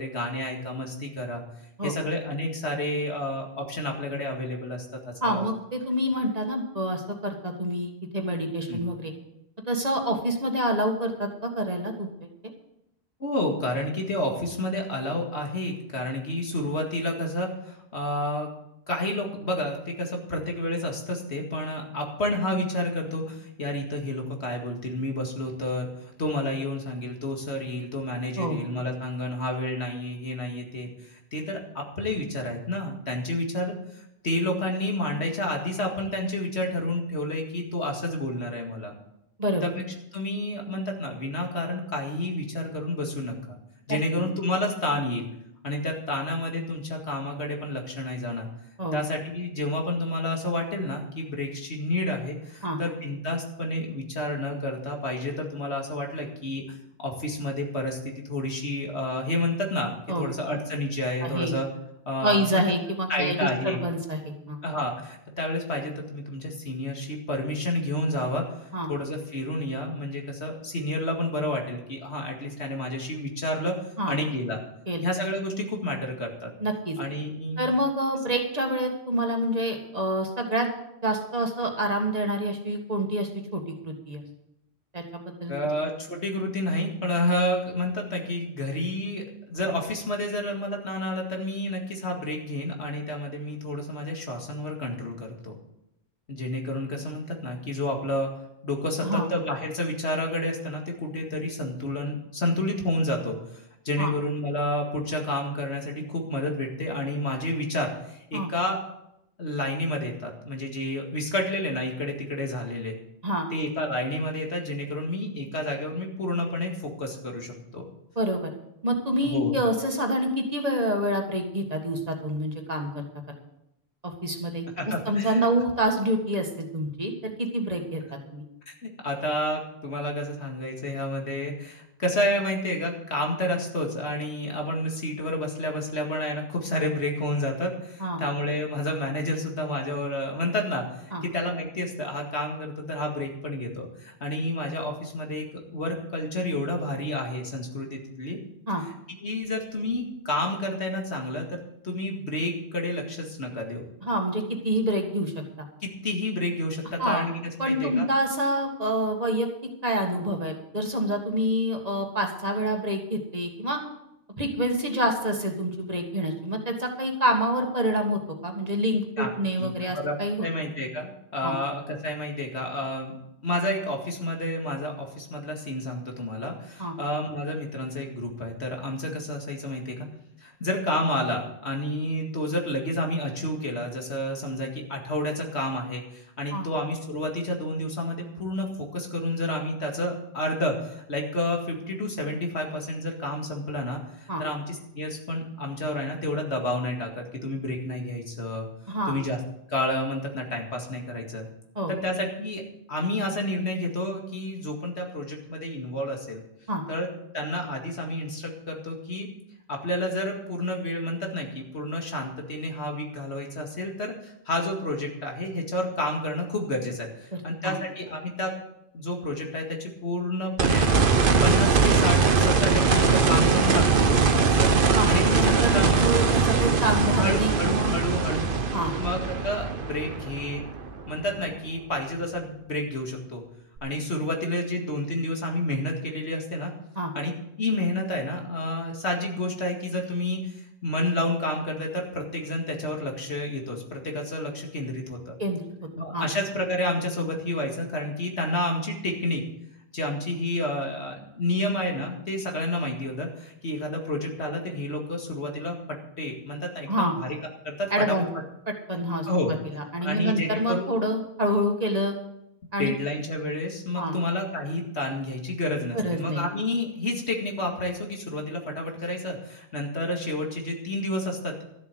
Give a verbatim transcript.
ते गाणे ऐका, मस्ती करा. हे हो. सगळे अनेक सारे अ, ऑप्शन आपल्याकडे अवेलेबल असतात हां, आजकाल. मग ते तुम्ही म्हणता ना, ब असं करता तुम्ही तिथे मेडिटेशन हं. वगैरे. तर तसं ऑफिसमध्ये अलाऊ करतात का करायला तुमच्या इथे? हो, कारण की ते ऑफिसमध्ये अलाव आहे. कारण की सुरुवातीला कसं अ, काही लोक बघा, ते कसं प्रत्येक वेळेस असतंच ते. पण आपण हा विचार करतो, "यार, इथं हे लोकं काय बोलतील? मी बसलो तर तो मला येऊन सांगेल, तो सर येईल, तो मॅनेजर हो. येईल, मला सांगेल हा वेळ नाहीये, हे नाहीये, ते." ते तर आपले विचार आहेत ना. त्यांचे विचार ते लोकांनी मांडायच्या आधीच आपण त्यांचे विचार ठरवून ठेवलंय, की तो असंच बोलणार आहे मला. बरोबर. त्यापेक्षा तुम्ही म्हणतात ना, विनाकारण काहीही विचार करून बसू नका. जेणेकरून नक्कीच. तुम्हालाच ताण येईल आणि त्या ताणामध्ये तुमच्या कामाकडे पण लक्ष नाही जाणार. हो. त्यासाठी जेव्हा पण तुम्हाला असं वाटेल ना, की ब्रेक्सची नीड आहे, हां. तर बिनधास्तपणे विचार न करता पाहिजे तर तुम्हाला असं वाटलं, की ऑफिसमध्ये परिस्थिती थोडीशी अ, हे म्हणतात ना, की हो. थोडंसं अडचणीची आहे, आहे. थोडंसं अ, नॉईज म्हणतात आहे ना, किंवा काय टाईट आहे. डिस्टर्बन्स आहे. हां, हां, तर त्यावेळेस पाहिजे तर तुम्ही तुमच्या सीनियरशी परमिशन घेऊन जावा. हां, थोडंसं फिरून या. म्हणजे कसं सीनियरला पण बरं वाटेल, की हां, ॲटलीस्ट त्याने माझ्याशी विचारलं हां. आणि गेला. केलं. ह्या सगळ्या गोष्टी खूप मॅटर करतात. नक्कीच. आणि तर मग अ, ब्रेकच्या वेळेत तुम्हाला म्हणजे अ, सगळ्यात जास्त असं आराम देणारी अशी कोणती अशी छोटी कृती असते? त्याच्याबद्दल जरा अ, छोटी कृती नाही, पण अ, म्हणतात ना, की घरी जर ऑफिसमध्ये जर मला ताण आला, तर मी नक्कीच हा ब्रेक घेईन आणि त्यामध्ये मी थोडंसं माझ्या श्वासांवर कंट्रोल करतो. जेणेकरून कसं म्हणतात ना, की जो आपलं डोकं हां, सतत बाहेरच्या विचाराकडे असतं ना, ते कुठेतरी संतुलन संतुलित होऊन जातो. हां, जेणेकरून मला पुढच्या काम करण्यासाठी खूप मदत भेटते आणि माझे विचार हां, एका लाईनीमध्ये येतात. म्हणजे जे विस्कटलेले ना, इकडे-तिकडे झालेले, हां. ते एका लाईनीमध्ये येतात, जेणेकरून मी एका जागेवर मी पूर्णपणे फोकस करू शकतो. बरोबर. मग तुम्ही हो. क असं साधारण किती वेळ वेळा ब्रेक घेता दिवसातून म्हणजे काम करता-करता? ऑफिसमध्ये म्हणजे समजा नऊ तास ड्युटी असते तुमची, तर किती ब्रेक घेता तुम्ही? आता तुम्हाला कसं सांगायचं ह्यामध्ये, कसं आहे माहिती आहे का, काम तर असतोच आणि आपण सीटवर बसल्या-बसल्या पण आहे ना, खूप सारे ब्रेक होऊन जातात. हां, त्यामुळे माझा मॅनेजर सुद्धा माझ्यावर अ, म्हणतात ना, हां, की त्याला माहिती असतं हा काम करतो तर हा ब्रेक पण घेतो. आणि माझ्या ऑफिसमध्ये एक वर्क कल्चर एवढं भारी आहे संस्कृती तिथली, हां. की जर तुम्ही काम करताय ना चांगलं, तर तुम्ही ब्रेककडे लक्षच नका देऊ. हां, म्हणजे कितीही ब्रेक घेऊ शकता. कितीही ब्रेक घेऊ शकता, हां, कारण की कसं पण माहिती का. तुमचा असा अ, वैयक्तिक काय अनुभव आहे? जर समजा तुम्ही अ, पाच सहा वेळा ब्रेक घेतले किंवा फ्रिक्वेन्सी जास्त असेल तुमची ब्रेक घेण्याची, मग त्याचा काही कामावर परिणाम होतो का? म्हणजे लिंक तुटणे नाही. वगैरे असं बघा काही कसं आहे होतं? माहिती का, हां, अ, कसं आहे माहिती का, अ, माझा एक ऑफिसमध्ये माझा ऑफिसमधला सीन सांगतो तुम्हाला. हां, अ, माझ्या मित्रांचा एक ग्रुप आहे. तर आमचं कसं असायचं माहिती का, जर काम आला आणि तो जर लगेच आम्ही अचीव्ह केला, जसं समजा की आठवड्याचं काम आहे आणि हां, तो आम्ही सुरुवातीच्या दोन दिवसामध्ये पूर्ण फोकस करून जर आम्ही त्याचं अर्धं लाइक अ, पन्नास टू पंच्याहत्तर टक्के जर काम संपलं ना, हां, तर आमचे सीनियर्स पण आमच्यावर आहे ना, तेवढा दबाव नाही टाकत, की तुम्ही ब्रेक नाही घ्यायचं, हां, तुम्ही जास्त काळ म्हणतात ना, टाईमपास नाही करायचं. तर हो, त्यासाठी आम्ही असा निर्णय घेतो, की जो पण त्या प्रोजेक्टमध्ये इन्व्हॉल्व असेल, हां, तर त्यांना आधीच आम्ही इन्स्ट्रक्ट करतो, की आपल्याला जर पूर्ण वेळ म्हणतात ना, की पूर्ण शांततेने हा वीक घालवायचा असेल, तर हा जो प्रोजेक्ट आहे, ह्याच्यावर काम करणं खूप गरजेचं आहे. तर आणि हां, त्यासाठी आम्ही त्या जो प्रोजेक्ट आहे, त्याची पूर्णपणे आहे ना, पन्नास ते साठ सत्तर टक्के काम करून टाकतो. हां, आणि म्हणजे नंतर हळू-हळू त्याचा काही ताण राहत नाही हळू-हळू, किंवा हळू-हळू हां, मग आता ब्रेक घेत म्हणतात ना, की पाहिजे तसा ब्रेक घेऊ शकतो. आणि सुरुवातीला जे दोन तीन दिवस आम्ही मेहनत केलेली असते ना, हां, आणि ती मेहनत आहे ना, अ, साहजिक गोष्ट आहे, की जर तुम्ही मन लावून काम करताय, तर प्रत्येकजण त्याच्यावर लक्ष येतोच. प्रत्येकाचं लक्ष केंद्रित होतं. केंद्रित होतं. अ, हां, अशाच प्रकारे आमच्यासोबतही व्हायचं, कारण की त्यांना आमची टेक्निक, जी आमची ही अ, अ, नियम आहे ना, ते सगळ्यांना माहिती होतं, की एखादा प्रोजेक्ट आला, तर ही लोकं सुरुवातीला पट्टे म्हणतात ना, एकदम हां. भारी काम करतात ॲडव्हान्स फटाफट. पटकन हां, हो. सुरुवातीला आणि मग आणि नंतर मग जेणेकरून थोडं हळू-हळू केलं आणि डेडलाईनच्या वेळेस मग हां, तुम्हाला काही ताण घ्यायची गरज नसते. गरज मग नाही. आम्ही हीच टेक्निक वापरायचो, की सुरुवातीला फटाफट करायचं. नंतर शेवटचे जे तीन दिवस असतात,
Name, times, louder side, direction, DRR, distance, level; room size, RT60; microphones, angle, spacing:
voice 1, 0.0-1.4 1.8-5.4 8.7-8.8 13.2-18.5 18.9-38.9 39.6-39.8 40.1-43.6 43.9-45.3 45.6-48.5 48.9-61.7 62.1-62.6 63.1-63.8 64.6-73.8 74.1-74.6 75.0-76.5 77.0-77.6 85.5-95.6 96.3-98.3 98.6-108.8 109.4-113.0 113.5-117.9 119.2-119.6 124.8-125.5 128.7-145.4 145.7-148.4 148.8-148.9 149.2-151.5 151.8-153.8 155.8-158.0 169.2-169.3 169.6-170.1 170.4-173.1 173.4-180.1 180.4-198.7 199.1-199.4 199.7-201.5 201.9-202.6 202.9-206.4 206.9-207.1 207.3-209.3 209.7-218.5 218.9-221.0 221.4-225.9 227.1-228.5 229.0-230.6 231.1-233.4 233.8-236.7 237.1-245.4 246.0-249.4 249.9-257.4 257.6-258.3 259.3-259.5 260.0-261.0 262.8-271.6, left 1 dB, 85° left, 2 dB, 2.4 m, -30 dB
voice 2, 5.2-9.1 9.7-12.1 28.4-28.6 39.4-39.6 43.9-44.0 48.8-49.0 52.6-52.8 60.1-60.3 61.2-61.5 62.2-64.6 68.7-68.9 74.0-74.2 74.9-75.0 76.6-77.0 77.6-80.7 81.0-84.2 84.9-85.5 99.0-99.3 104.0-104.1 108.3-108.5 113.2-113.5 118.2-118.5 118.8-123.1 124.0-124.7 125.1-128.0 128.3-128.4 138.0-138.2 141.1-141.2 148.7-148.8 154.0-155.3 157.0-157.2 157.6-159.5 159.8-163.8 164.4-170.5 171.4-171.6 176.8-176.9 186.5-186.7 194.3-194.4 198.9-199.2 201.8-201.9 206.7-206.8 217.3-217.8 224.9-227.9 228.7-228.9 237.0-237.1 245.4-245.7 246.1-246.3 256.9-257.1 257.9-258.3 258.7-259.3 259.6-262.2 262.7-262.9 264.0-264.2 265.9-266.4, equal, 35° right, 2 dB, 1.8 m, -27 dB
sound 1, 220.6-231.5 233.8-233.9, right 5 dB, 55° right, 1.1 m, -21 dB
13.0 x 7.5 x 7.8 m, 0.82 s
omnidirectional pair, 1.1 m